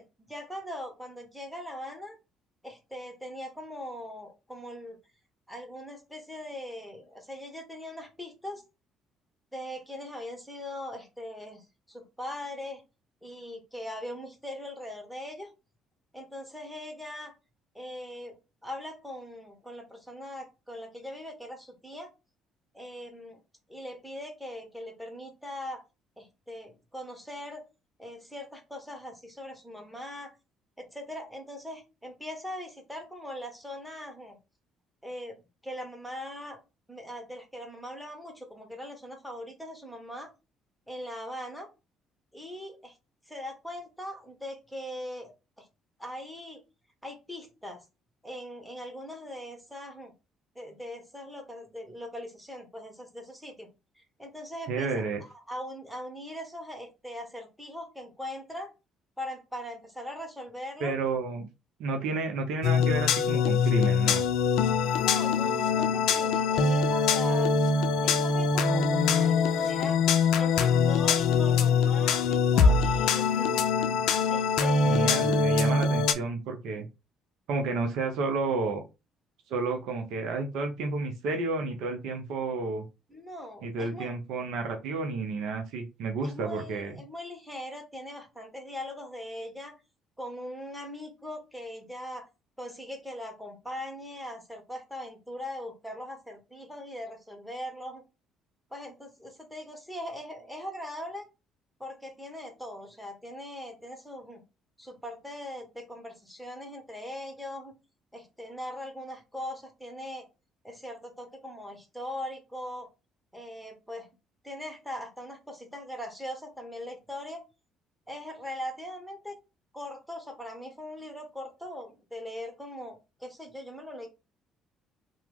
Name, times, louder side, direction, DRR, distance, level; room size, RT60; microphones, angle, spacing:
voice 1, 0.0-2.1 2.6-5.0 5.5-8.6 9.5-12.8 13.2-15.5 16.1-17.3 17.7-22.1 22.7-23.4 23.7-25.8 26.2-27.6 28.0-30.3 30.8-34.4 35.0-36.6 36.9-40.3 40.9-41.7 42.3-43.0 43.3-45.3 45.6-45.7 46.0-46.6 47.0-47.8 48.2-50.1 50.5-53.7 54.0-55.0 55.5-58.7 59.2-60.9 64.9-67.5 68.0-70.0 70.4-73.5 74.3-75.1 83.1-84.1 86.2-89.8 90.2-92.3 92.6-98.0 98.7-101.2 101.8-104.4 104.8-107.7 108.1-110.3 110.6-112.9 113.3-114.1 114.4-117.4 118.1-119.4 119.7-124.1, left 1 dB, ahead, 3 dB, 1.3 m, -40 dB
voice 2, 54.7-55.2 60.8-61.5 61.8-64.2 74.8-76.9 77.5-78.8 79.5-82.9 83.6-87.0, right 3 dB, 65° right, 4 dB, 0.5 m, -31 dB
sound 1, 62.6-76.1, left 5 dB, 65° left, 0.4 m, -24 dB
2.9 x 2.0 x 3.4 m, 0.27 s
hypercardioid pair, 50°, 0 cm